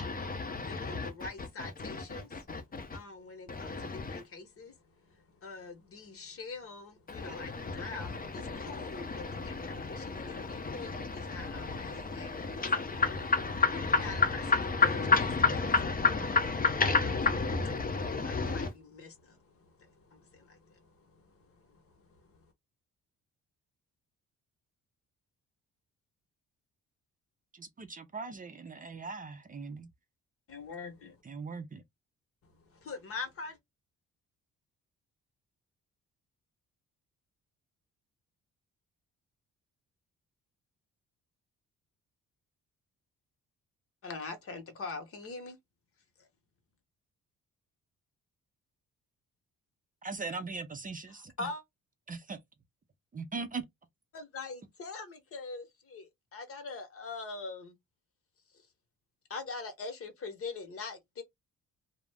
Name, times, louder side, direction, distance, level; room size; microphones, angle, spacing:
voice 1, 0.0-3.0 3.5-4.2 7.1-18.7, left 4 dB, 30° left, 0.6 m, -31 dB
voice 2, 0.6-2.3 2.9-12.6 14.0-14.4 18.0-22.5 30.5-31.2 32.4-33.6 44.0-45.6 46.2-46.3 51.1-51.6 54.1-57.8 58.5-58.6 59.3-61.2, left 4 dB, 50° left, 1.0 m, -44 dB
voice 3, 27.5-29.9 31.3-31.8 50.0-51.3 52.1-52.4 53.1-53.7, right 4 dB, 30° right, 0.5 m, -40 dB
2.4 x 2.1 x 3.3 m
cardioid pair, 90°, 30 cm